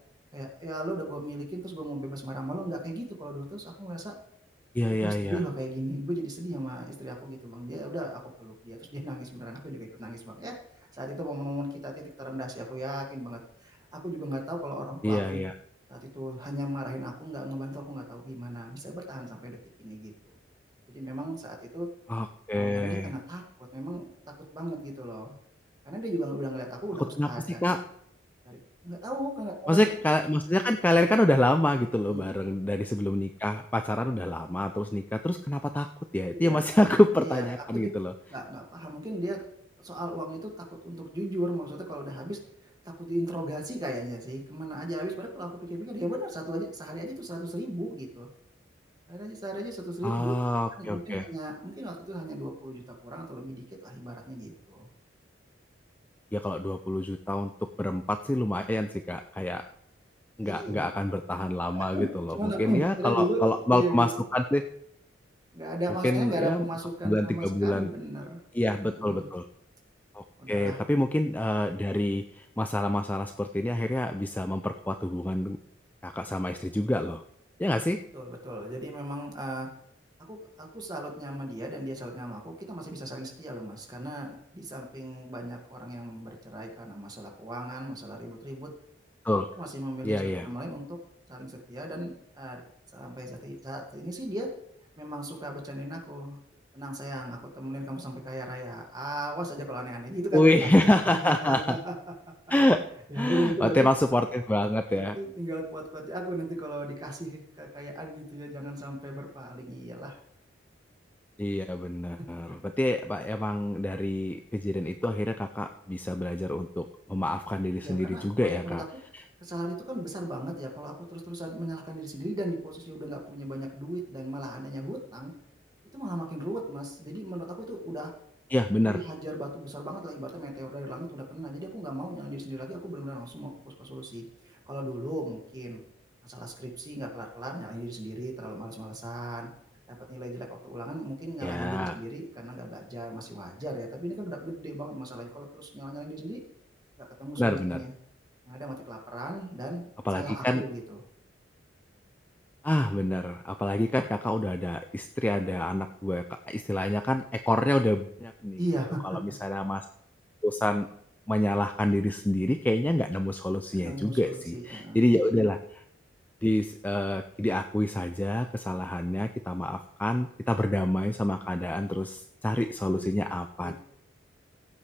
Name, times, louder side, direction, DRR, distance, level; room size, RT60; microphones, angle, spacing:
voice 1, 0.3-4.2 4.9-15.4 15.9-20.3 20.9-21.9 22.5-23.4 23.7-25.4 25.8-27.6 28.4-28.6 28.8-29.9 32.0-32.3 36.3-36.6 37.2-37.9 38.3-39.4 39.8-48.3 49.1-50.4 50.8-54.9 60.4-60.9 61.7-62.1 62.3-64.2 65.5-68.4 68.8-69.3 70.4-70.8 78.1-79.7 80.3-88.7 89.6-91.0 91.3-92.6 92.9-94.5 95.0-96.4 96.7-100.7 101.1-101.9 103.1-103.9 104.9-110.2 112.4-112.5 117.8-118.8 119.4-125.3 125.9-128.1 128.8-135.8 136.2-139.5 139.9-146.4 147.0-147.9 148.5-149.8 150.1-151.0 158.6-159.2 163.7-165.0 172.8-173.0 173.6-173.7, right 1 dB, 20° right, 1 dB, 2.2 m, -36 dB
voice 2, 4.7-5.4 15.0-15.6 22.1-23.1 27.2-27.3 27.6-27.8 29.7-35.9 36.1-38.1 50.0-51.3 56.3-57.5 57.8-59.6 60.4-64.6 66.0-66.6 67.0-67.9 68.5-69.5 70.1-75.6 76.0-77.2 77.6-78.0 89.2-89.5 90.0-90.5 100.3-101.8 102.5-102.8 103.2-105.2 111.4-118.8 119.1-119.2 128.5-129.0 141.4-142.0 147.4-147.8 150.0-150.6 152.6-158.6 159.0-159.9 160.4-160.9 161.3-165.8 166.4-173.7, left 1 dB, 10° left, 7 dB, 0.4 m, -27 dB
16.0 x 8.4 x 3.3 m, 0.75 s
head